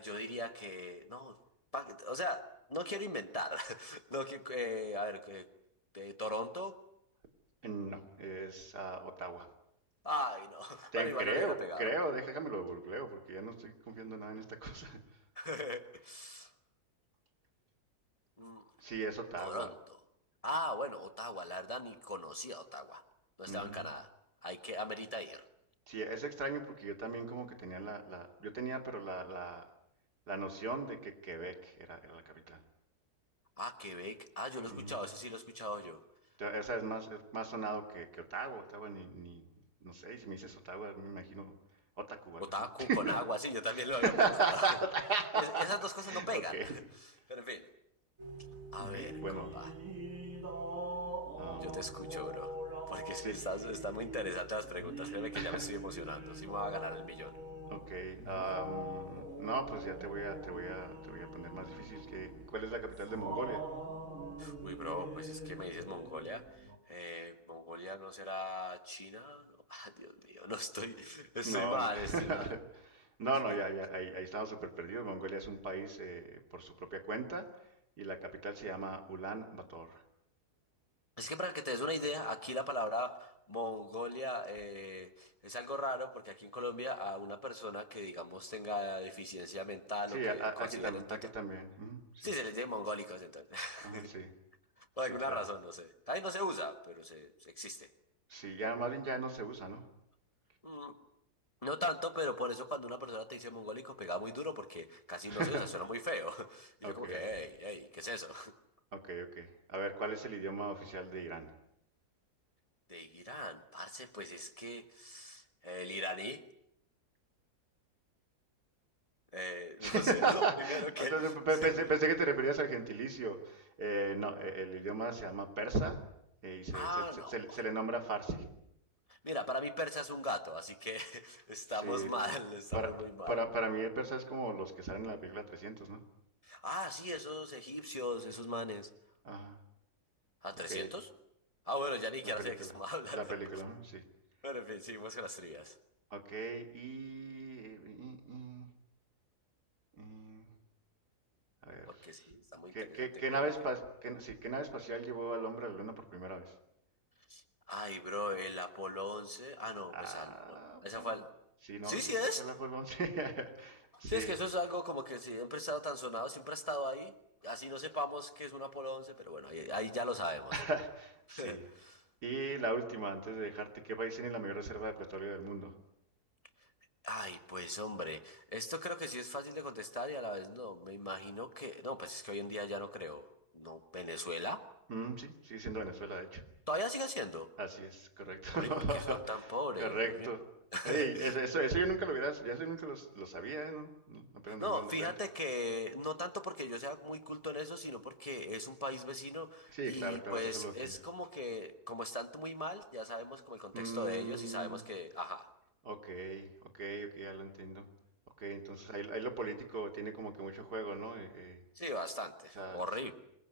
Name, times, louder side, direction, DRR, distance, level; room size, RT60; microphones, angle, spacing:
voice 1, 0.0-1.4 1.7-5.5 5.9-6.8 10.0-11.9 15.4-16.5 18.4-18.7 19.4-19.7 20.4-23.0 23.4-24.1 24.4-25.5 33.6-36.0 42.4-44.7 45.3-46.8 47.3-47.7 48.7-49.7 51.6-52.6 52.9-57.4 64.4-72.5 81.2-91.3 92.2-94.1 95.0-97.9 100.6-100.9 101.6-108.5 112.9-116.4 119.3-121.9 126.7-127.6 129.1-133.4 136.4-138.9 140.4-141.1 141.7-143.3 144.4-145.8 151.9-153.4 157.3-161.3 161.8-162.5 163.9-167.1 167.4-170.6 171.3-172.0 177.0-183.3 183.5-184.6 186.7-187.5 188.5-190.3 190.7-191.4 194.4-205.5 211.7-213.1, left 1 dB, 25° left, 8 dB, 1.5 m, -39 dB
voice 2, 7.6-9.5 10.9-15.0 18.8-19.7 23.5-23.9 25.9-29.6 30.3-32.6 34.7-35.0 36.4-39.5 39.8-41.5 42.0-42.4 42.8-43.1 43.7-45.7 46.1-46.7 48.9-49.5 51.4-51.9 53.2-53.4 55.3-55.7 57.7-63.6 71.4-77.5 78.0-80.0 90.1-92.3 93.8-94.3 95.3-95.4 98.3-99.8 105.3-105.7 106.8-107.2 108.9-111.5 119.8-126.0 126.4-128.4 131.8-132.1 132.7-133.0 133.3-136.0 139.3-139.6 140.7-140.9 142.2-142.7 143.1-144.0 146.1-148.7 150.0-150.5 151.6-152.3 152.7-156.5 159.9-161.2 161.6-162.0 162.4-164.3 170.5-171.6 172.2-175.7 184.9-186.4 187.6-189.5 189.8-190.4 190.8-195.1 199.7-200.9 203.7-204.8 205.8-206.5 206.7-207.9 208.4-211.6 212.6-212.8, right 3 dB, 90° right, 5 dB, 3.5 m, -38 dB
sound 1, 48.2-66.8, right 2 dB, 55° right, 3.3 m, -44 dB
26.5 x 22.0 x 9.6 m, 0.77 s
omnidirectional pair, 1.7 m